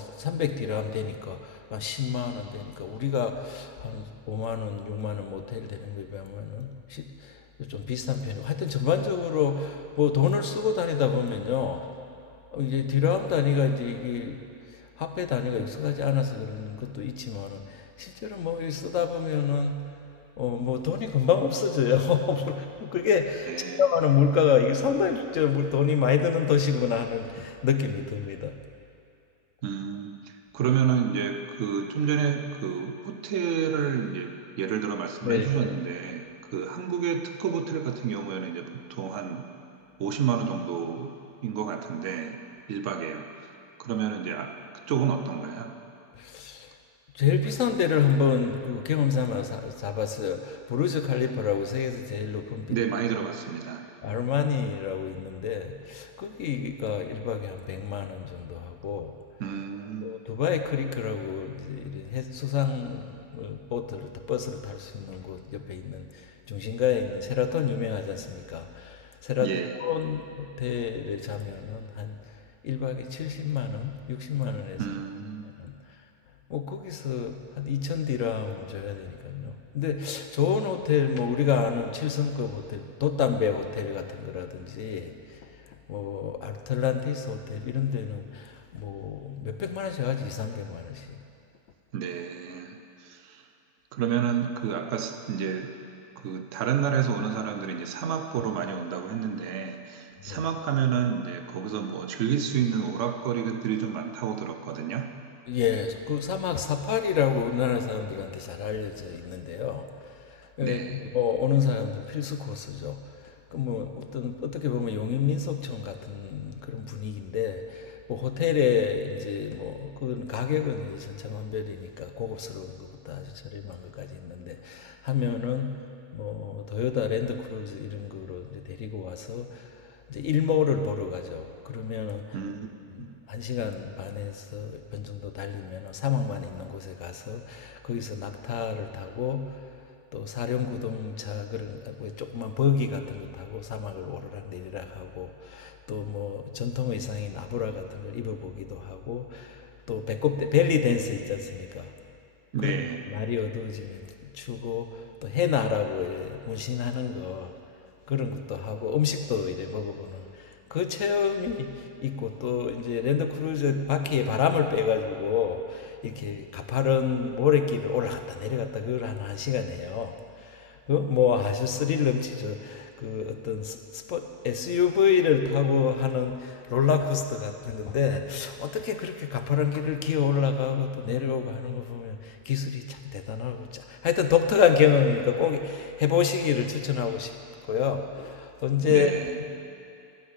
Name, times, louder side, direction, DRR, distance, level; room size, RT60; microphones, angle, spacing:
voice 1, 0.0-11.8 12.5-14.4 14.7-19.8 20.4-23.5 23.8-28.5 35.2-35.7 46.2-46.7 47.1-52.8 54.0-59.1 60.0-66.0 66.5-69.5 69.8-72.2 72.6-74.8 75.6-75.7 76.5-85.1 85.9-91.2 100.3-100.4 105.5-109.9 110.6-113.0 113.5-125.7 126.1-129.6 130.1-132.2 133.0-139.6 140.1-151.9 152.6-152.7 153.1-157.5 158.1-161.7 162.0-170.1 170.4-187.3 187.7-189.1, left 8 dB, 65° left, 7 dB, 1.0 m, -28 dB
voice 2, 23.5-23.8 29.6-39.5 40.0-41.1 41.4-42.4 42.7-43.3 43.8-44.5 44.9-45.8 52.7-53.9 59.4-60.1 69.4-69.8 74.8-75.5 91.9-93.4 93.9-95.8 96.2-105.1 110.6-111.0 132.3-132.7 133.0-133.1 152.5-153.0 166.1-166.3 188.9-189.4, right 8 dB, 60° right, 7 dB, 1.0 m, -29 dB
12.5 x 5.7 x 8.1 m, 2.7 s
omnidirectional pair, 1.6 m